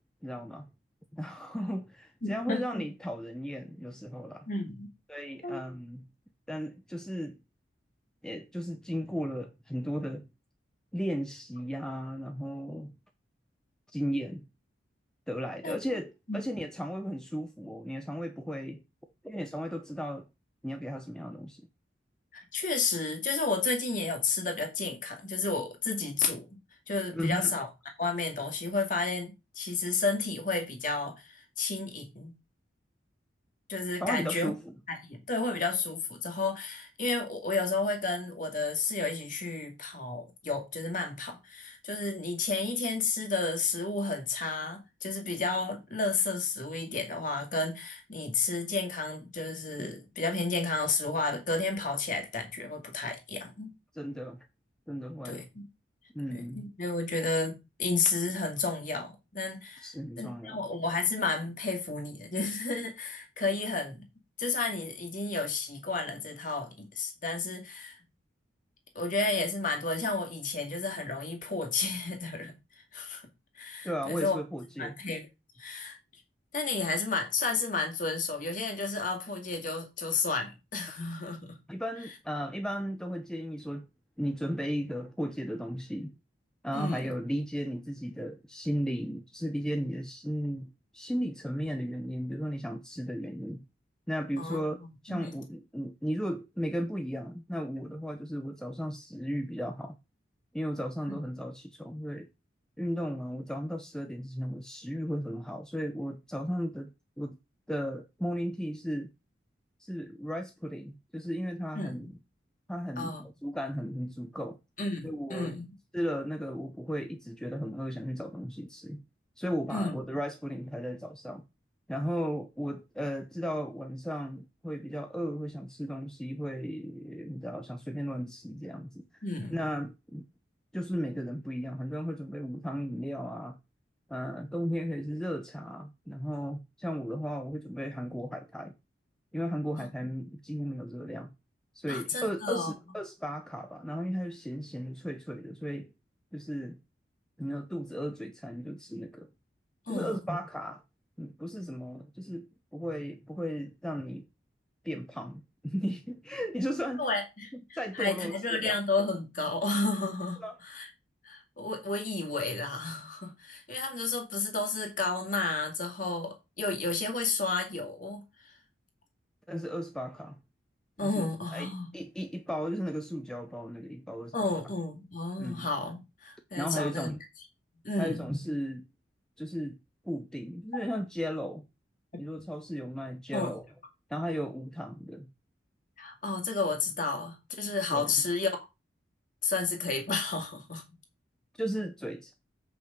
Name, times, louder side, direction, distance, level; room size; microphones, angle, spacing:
voice 1, 0.2-0.7 1.1-4.5 5.1-6.1 6.5-7.4 8.2-10.3 10.9-12.9 13.9-14.4 15.3-18.8 19.2-20.3 20.6-21.6 27.1-27.5 34.0-34.7 53.9-54.5 54.9-55.5 56.1-56.6 59.8-60.7 73.8-74.9 81.7-83.8 84.2-86.1 86.6-93.6 94.1-94.8 95.0-100.0 100.5-102.3 102.8-107.4 107.7-109.1 109.8-112.1 112.7-114.6 115.0-115.5 115.9-119.0 119.4-121.4 121.9-129.0 129.5-130.2 130.7-133.6 134.1-138.8 139.3-141.3 141.7-145.9 146.3-146.8 147.4-149.3 149.9-150.8 151.2-154.2 154.8-157.0 157.5-158.8 160.4-160.6 169.5-170.4 171.0-174.5 175.4-175.7 176.5-177.2 178.0-178.8 179.4-179.8 180.0-181.6 182.2-183.7 184.1-185.3 187.9-188.2 191.5-192.3, equal, 5° left, 0.6 m, -35 dB
voice 2, 2.2-2.6 4.5-4.9 5.4-5.6 15.6-15.8 16.3-16.4 22.3-26.5 26.9-27.7 28.0-32.3 33.7-34.5 34.9-53.7 55.2-55.6 56.3-59.9 60.2-64.0 64.4-68.0 69.0-72.6 72.9-73.2 73.6-74.4 74.8-75.3 75.6-76.0 76.5-81.6 86.7-87.1 94.4-95.3 101.1-101.2 111.7-112.1 113.0-113.2 114.8-115.7 119.7-120.0 129.2-129.6 139.8-139.9 141.9-142.7 149.9-150.1 157.0-160.9 161.2-168.5 171.0-171.9 174.3-177.1 177.8-178.3 183.3-183.5 186.0-188.7 189.4-190.8, left 3 dB, 45° left, 2.2 m, -32 dB
8.1 x 5.6 x 5.2 m
head